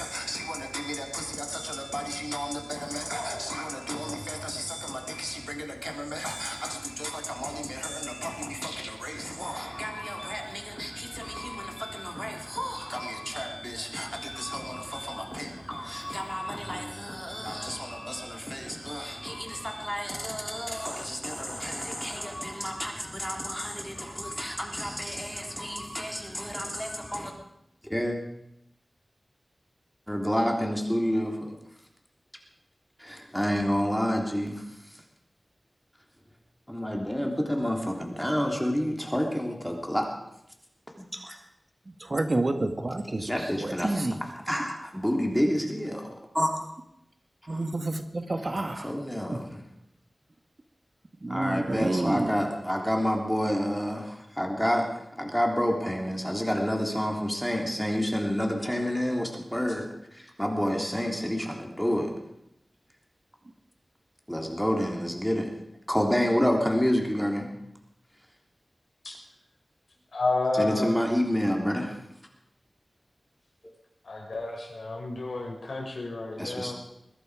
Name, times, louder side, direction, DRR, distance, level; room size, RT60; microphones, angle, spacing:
voice 1, 0.0-27.3 27.8-28.2 30.1-31.6 33.0-34.6 34.9-35.0 36.7-40.1 41.0-41.4 43.3-43.9 44.5-46.5 47.5-47.6 48.5-49.6 51.3-54.9 55.2-62.1 64.3-65.5 65.9-67.5 70.6-72.0 76.4-76.7, equal, 5° left, 1 dB, 3.4 m, -30 dB
voice 2, 42.0-44.2 47.5-48.9 49.3-49.4 51.2-52.3, right 2 dB, 50° right, 7 dB, 1.8 m, -29 dB
voice 3, 70.1-71.0 74.0-76.8, left 2 dB, 80° left, -1 dB, 5.6 m, -30 dB
22.0 x 11.5 x 5.1 m, 0.80 s
wide cardioid pair, 50°, 0 cm